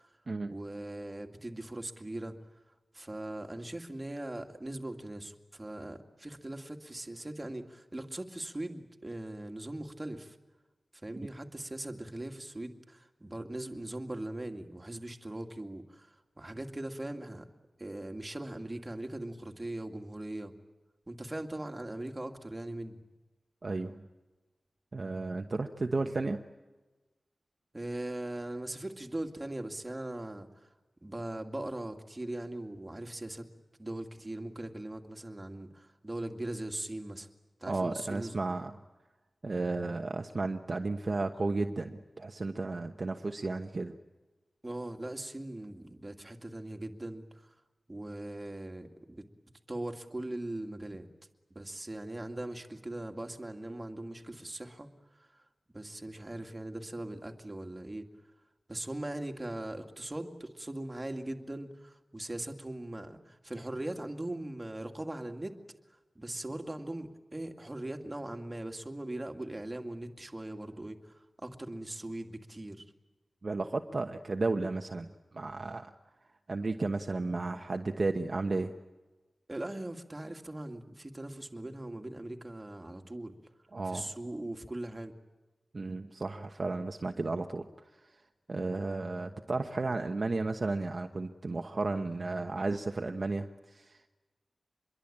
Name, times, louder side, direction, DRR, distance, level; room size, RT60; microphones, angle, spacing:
voice 1, 0.5-2.3 2.9-10.4 10.9-17.5 17.8-20.5 21.1-23.0 27.7-30.7 31.0-33.5 33.8-37.3 37.6-38.4 44.6-47.5 47.9-49.3 49.7-51.1 51.5-54.9 55.2-55.4 55.7-58.1 58.7-65.6 65.9-72.8 79.5-83.3 83.8-85.1, right 1 dB, 20° right, 4 dB, 2.4 m, -40 dB
voice 2, 23.6-24.0 24.9-26.4 37.6-38.7 39.4-44.0 73.4-75.1 75.3-75.9 76.5-78.7 83.7-84.1 85.7-87.6 88.5-94.1, right 3 dB, 45° right, 4 dB, 1.1 m, -33 dB
26.0 x 22.5 x 8.7 m, 1.1 s
wide cardioid pair, 120°, 0 cm